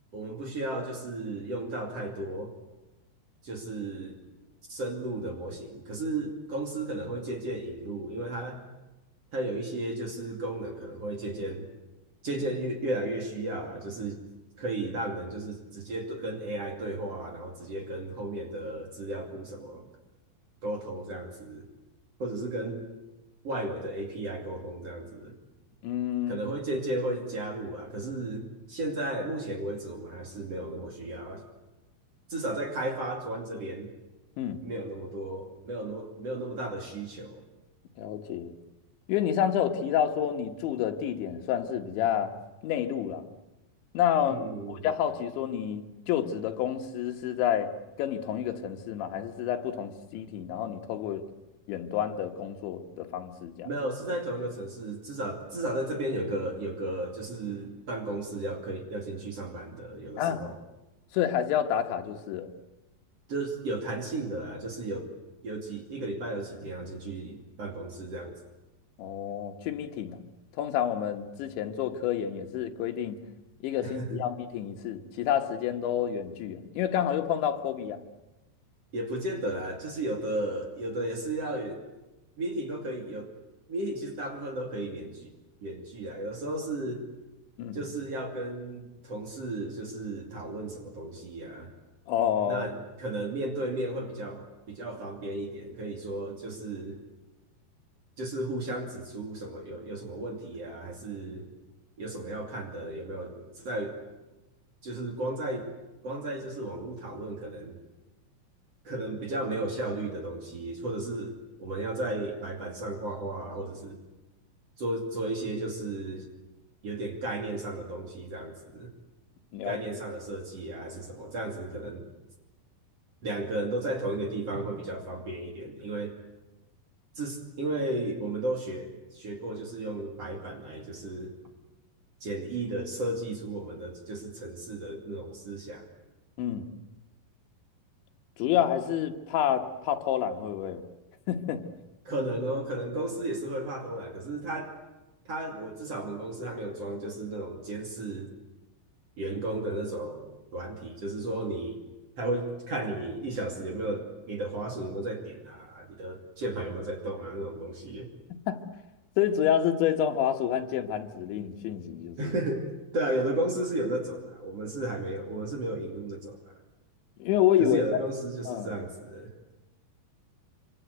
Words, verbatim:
我们不需要就是用到太多就是深入的模型，可是公司可能会渐渐引入，因为它它有一些就是功能可能会渐渐渐渐越越来越需要啊，就是可以让人就是直接跟 A I 对话，然后直接跟后面的资料库什么沟通这样子，或者是跟外围的 A P I 沟通这样子。嗯，可能会渐渐会加入啊，可是现在目前为止我们还是没有那么需要，至少在开发端这边，嗯，没有那么多，没有那么没有那么大的需求。了解，因为你上次有提到说你住的地点算是比较内陆了，那我比较好奇说你就职的公司是在跟你同一个城市吗？还是是在不同 city， 然后你透过远端的工作的方式这样？没有，是在同一个城市，至少至少在这边有个有个就是办公室要可以要进去上班的，有的时候。啊，所以还是要打卡就是了。就是有弹性的啦，就是有有几一个礼拜有几天要进去办公室这样子。哦，去 meeting， 通常我们之前做科研也是规定一个星期要 meeting 一次，其他时间都远距，因为刚好又碰到 COVID 啊。也不见得啦，就是有的有的也是要远 meeting 都可以有 meeting， 其实大部分都可以远距远距啊，有时候是就是要跟同事就是讨论什么东西呀、啊，哦，那可能面对面会比较比较方便一点，可以说就是就是互相指出什么有有什么问题呀、啊，还是有什么要看的，有没有在就是光在光在就是网络讨论可能。可能比较没有效率的东西，或者是我们要在白板上画画，或者是做做一些就是有点概念上的东西，这样子，概念上的设计啊，还是什么，这样子可能两个人都在同一个地方会比较方便一点，因为这是因为我们都学学过，就是用白板来就是简易的设计出我们的就是程式的那种思想，嗯。主要还是怕怕偷懒，会不会？可能哦，可能公司也是会怕偷懒，可是他他我至少我们公司还没有装，就是那种监视员工的那种软体，就是说你他会看你一小时有没有你的滑鼠有没有在点啊，你的键盘有没有在动啊那种东西。所以主要是追踪滑鼠和键盘指令讯息，就是。对啊，有的公司是有那种的，我们是还没有，我们是没有引入那种的。因为我以为有的公司就是这样子的、嗯，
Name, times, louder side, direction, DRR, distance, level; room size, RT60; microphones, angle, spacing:
voice 1, 0.1-2.5 3.4-4.2 4.7-8.6 9.3-11.7 12.2-14.2 14.6-19.9 20.6-21.7 22.2-22.9 23.4-25.4 26.3-31.4 32.3-33.9 34.6-37.4 44.3-44.9 53.6-60.6 63.3-65.1 65.4-68.4 73.8-74.2 78.9-81.8 82.4-83.3 83.7-85.3 85.6-87.1 87.7-91.7 92.5-92.7 93.0-97.0 98.2-101.5 102.0-104.0 104.8-105.7 106.0-107.8 108.8-111.3 111.6-114.0 114.8-116.3 116.8-118.9 119.6-122.0 123.2-126.1 127.2-131.3 132.2-135.9 142.0-144.7 145.3-148.3 149.2-151.8 152.2-158.1 162.2-162.7 162.9-166.5 167.6-169.5, right 2 dB, 40° right, 3 dB, 3.0 m, -34 dB
voice 2, 25.8-26.4 34.4-34.6 38.0-38.6 39.1-42.3 42.6-43.2 44.0-44.4 44.7-47.7 48.0-51.3 51.7-53.7 60.2-60.4 61.1-62.5 69.0-70.2 70.6-73.2 73.6-78.0 87.6-87.8 92.1-92.7 119.5-119.8 136.4-136.7 138.4-140.8 141.3-141.6 158.3-158.6 159.2-162.3 167.2-168.0 168.5-168.8, left 10 dB, 80° left, 5 dB, 3.7 m, -29 dB
26.0 x 25.5 x 8.2 m, 1.0 s
omnidirectional pair, 5.2 m